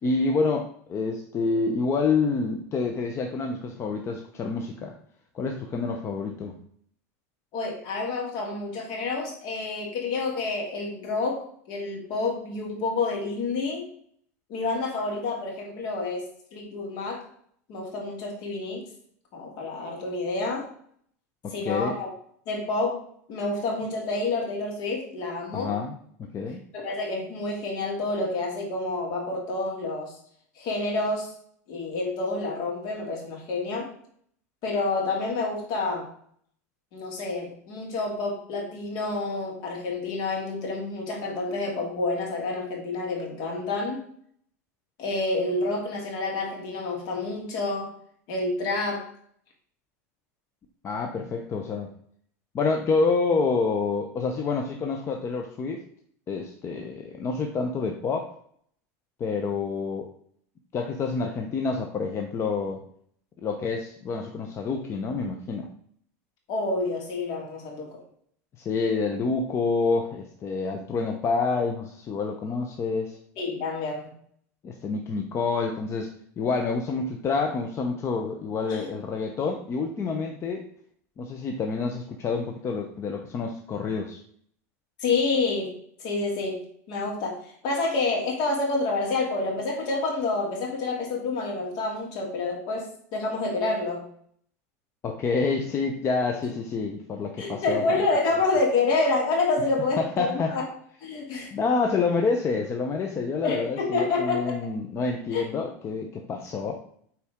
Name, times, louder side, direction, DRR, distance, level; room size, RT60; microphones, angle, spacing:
voice 1, 0.0-4.9 5.3-6.5 21.4-22.0 25.5-26.6 50.8-51.9 52.5-55.8 56.3-58.3 59.2-60.1 60.7-62.8 63.4-65.7 68.6-73.2 74.6-80.7 81.2-84.2 95.0-97.8 100.0-100.5 101.5-106.8, left 4 dB, 35° left, 3 dB, 0.9 m, -28 dB
voice 2, 7.5-13.9 14.5-17.2 17.7-18.9 19.3-20.7 21.5-22.1 22.5-23.0 23.3-25.7 26.7-30.1 30.6-31.3 31.7-33.9 34.6-36.1 36.9-44.0 45.0-47.9 48.3-49.1 66.5-68.0 73.4-74.1 78.7-78.9 85.0-85.7 86.0-86.6 86.9-94.0 97.4-100.6 101.0-101.5 103.4-104.6 105.3-105.4, left 3 dB, 55° left, -1 dB, 2.8 m, -28 dB
8.3 x 4.3 x 3.7 m, 0.63 s
supercardioid pair, 110°, 8 cm